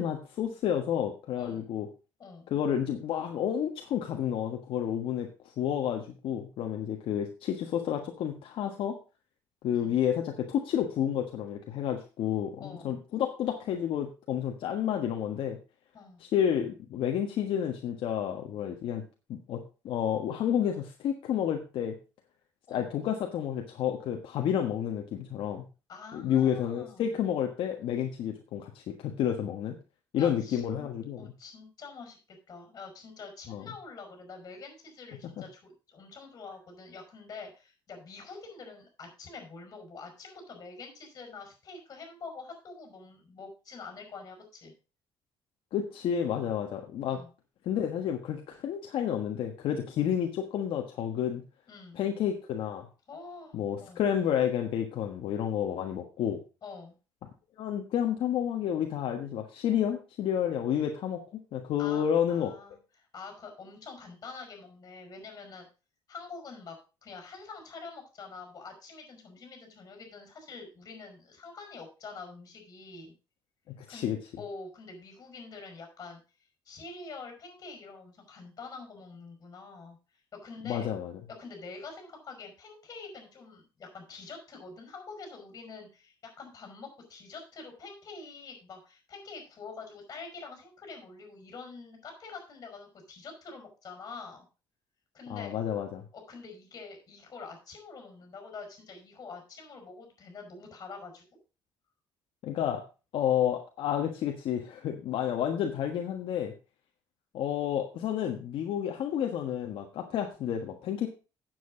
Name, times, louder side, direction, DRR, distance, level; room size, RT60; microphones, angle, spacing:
voice 1, 0.0-1.9 2.5-9.0 9.6-15.6 16.2-19.0 19.3-21.9 22.7-25.6 26.1-29.8 30.1-31.3 33.5-33.7 45.7-47.2 47.6-51.4 52.0-52.9 53.5-56.4 57.6-61.2 61.5-62.5 73.7-74.2 80.6-81.2 95.3-96.0 102.4-102.8 103.1-106.5 107.3-111.1, left 9 dB, 70° left, 3 dB, 1.4 m, -30 dB
voice 2, 1.3-1.7 2.2-2.5 9.7-10.0 12.6-13.0 15.9-16.2 22.7-22.9 25.9-27.1 30.2-32.2 32.5-44.7 47.1-47.3 51.7-52.0 53.1-54.0 56.6-57.0 61.8-65.7 66.1-66.7 67.0-73.1 73.9-74.1 74.4-76.2 76.6-80.0 80.3-80.9 81.4-94.5 95.1-95.6 96.1-101.2, left 4 dB, 40° left, 4 dB, 5.3 m, -46 dB
9.5 x 7.8 x 5.0 m, 0.33 s
cardioid pair, 125°, 9 cm